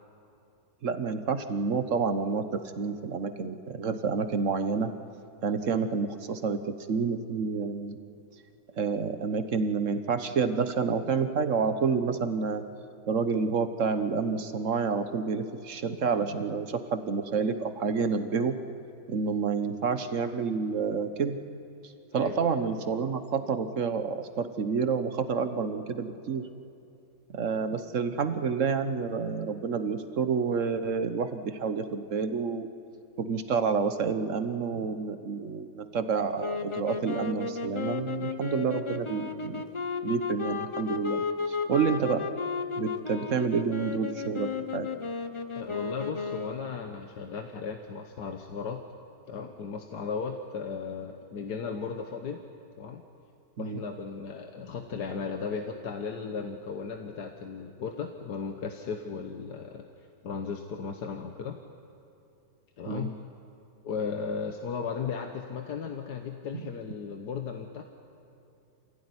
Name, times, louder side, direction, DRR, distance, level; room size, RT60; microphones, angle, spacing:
voice 1, 0.8-4.9 5.4-8.0 8.8-12.6 13.1-18.6 19.1-21.4 22.1-26.5 27.3-32.7 33.2-39.7 40.0-42.2 42.8-44.9 53.6-53.8 62.8-63.1 66.5-66.6, right 5 dB, 50° right, 9 dB, 1.3 m, -29 dB
voice 2, 22.1-22.5 45.5-48.8 49.3-52.4 52.8-53.0 53.6-59.9 60.2-61.6 62.8-63.1 63.8-67.8, left 5 dB, 65° left, 4 dB, 1.6 m, -36 dB
sound 1, 36.4-46.8, left 5 dB, 45° left, 0.4 m, -34 dB
27.0 x 16.5 x 9.8 m, 2.7 s
omnidirectional pair, 1.9 m